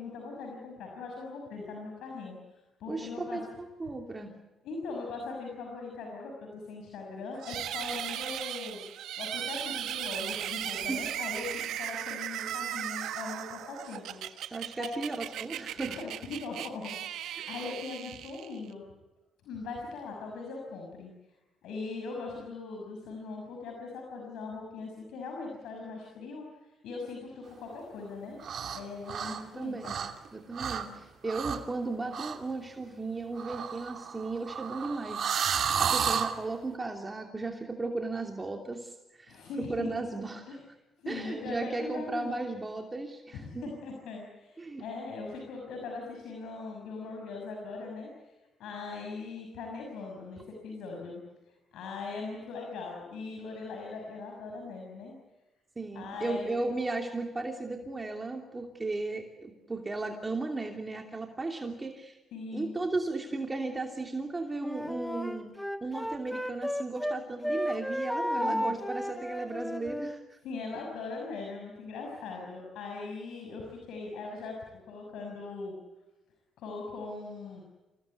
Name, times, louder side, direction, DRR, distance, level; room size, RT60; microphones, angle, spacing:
voice 1, 0.0-3.4 4.6-8.8 9.2-14.9 15.7-18.9 19.4-21.1 21.6-28.4 28.7-30.0 39.3-39.9 40.5-40.6 41.0-42.4 43.3-48.3 48.6-51.2 51.7-55.1 55.9-56.5 62.3-62.7 68.4-68.7 70.4-74.6 74.9-75.8 76.6-77.6, left 4 dB, 85° left, 1 dB, 6.2 m, -40 dB
voice 2, 2.9-4.3 10.9-11.1 14.5-16.0 17.4-17.6 29.2-30.0 30.3-35.2 35.5-39.4 39.7-40.6 41.1-43.7 44.6-44.8 55.8-62.2 62.5-65.5 65.8-70.4, right 3 dB, 20° right, 3 dB, 2.9 m, -35 dB
sound 1, 7.4-18.7, right 11 dB, 80° right, 1.3 m, -37 dB
sound 2, 28.4-28.8 29.1-30.3 30.5-30.9 31.3-31.7 32.1-32.4 33.4-36.4, right 7 dB, 55° right, 2.6 m, -32 dB
Wind instrument woodwind instrument, 64.6-67.2 67.4-70.2, equal, 5° left, 1.8 m, -33 dB
27.5 x 17.0 x 9.8 m, 1.1 s
cardioid pair, 90°, 0 cm